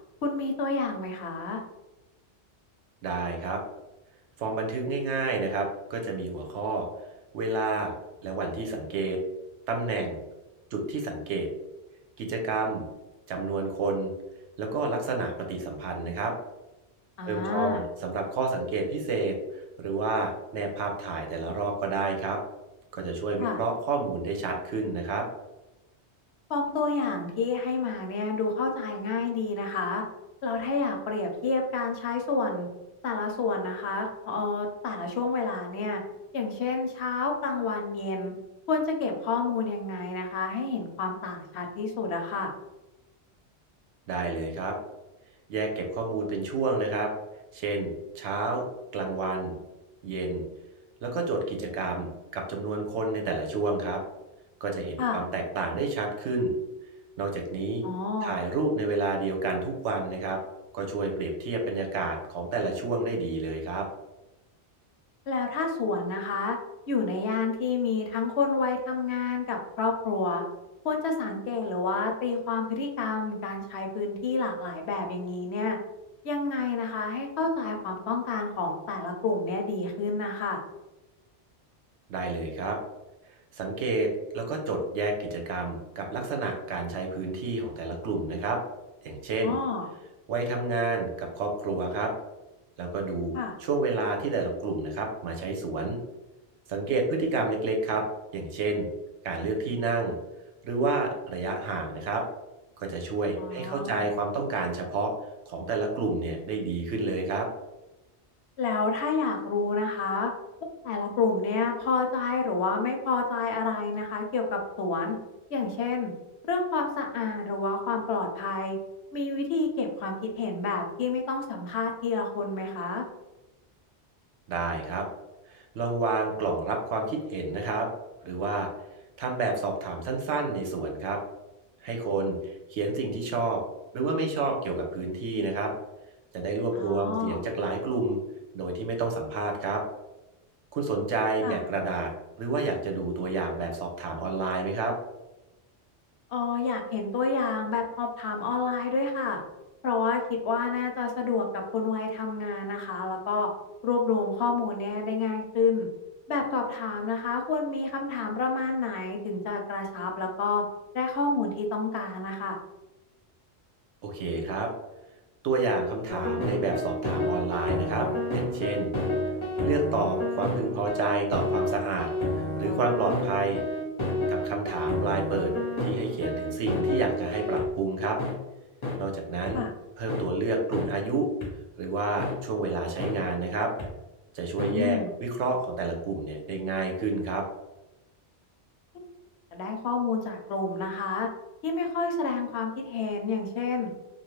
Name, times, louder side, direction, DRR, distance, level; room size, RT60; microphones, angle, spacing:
voice 1, 0.2-1.6 17.2-17.8 23.4-23.6 26.5-30.0 30.4-32.7 33.0-36.0 36.3-38.3 38.7-42.5 55.0-55.2 57.8-58.4 65.3-66.6 66.9-70.4 70.8-75.8 76.2-80.6 89.4-89.9 93.3-93.5 103.4-104.1 108.6-110.3 110.8-115.2 115.5-116.1 116.5-118.8 119.1-123.0 136.7-137.4 141.4-141.6 146.3-149.4 149.8-153.5 153.8-155.9 156.3-160.6 160.9-162.6 179.5-179.7 184.6-185.1 189.5-191.3 191.6-193.9, left 4 dB, 70° left, 3 dB, 0.8 m, -29 dB
voice 2, 3.0-3.6 4.4-6.9 7.3-7.9 8.2-9.2 9.7-10.2 10.7-11.5 12.2-12.9 13.3-14.1 14.6-16.3 17.2-22.4 22.9-25.2 44.1-44.8 45.5-47.1 47.5-48.7 48.9-49.6 50.0-50.4 51.0-54.0 54.6-56.5 57.2-57.8 58.2-60.4 60.7-63.9 82.1-82.8 83.5-88.6 89.0-89.6 90.3-92.1 92.8-96.0 96.7-98.0 98.3-98.9 99.2-100.2 100.6-102.2 102.8-105.1 105.5-107.5 124.5-125.1 125.5-127.9 128.2-128.7 129.2-131.2 131.8-133.6 133.9-135.7 136.3-138.2 138.5-139.8 140.7-142.1 142.4-144.9 164.0-164.7 165.4-168.9 169.6-173.6 174.3-175.5 175.8-178.2 179.0-179.6 180.0-181.3 181.8-183.7 184.3-187.4, right 3 dB, 85° right, 3 dB, 0.9 m, -29 dB
sound 1, 166.1-177.6 178.2-178.3 178.8-179.0 179.5-179.6 180.1-180.2 180.7-180.9 181.4-181.5 182.2-182.3 183.0-183.1 183.8-183.9 184.6-184.7, left 1 dB, 35° left, 0.5 m, -30 dB
2.6 x 2.4 x 3.0 m, 1.0 s
omnidirectional pair, 1.2 m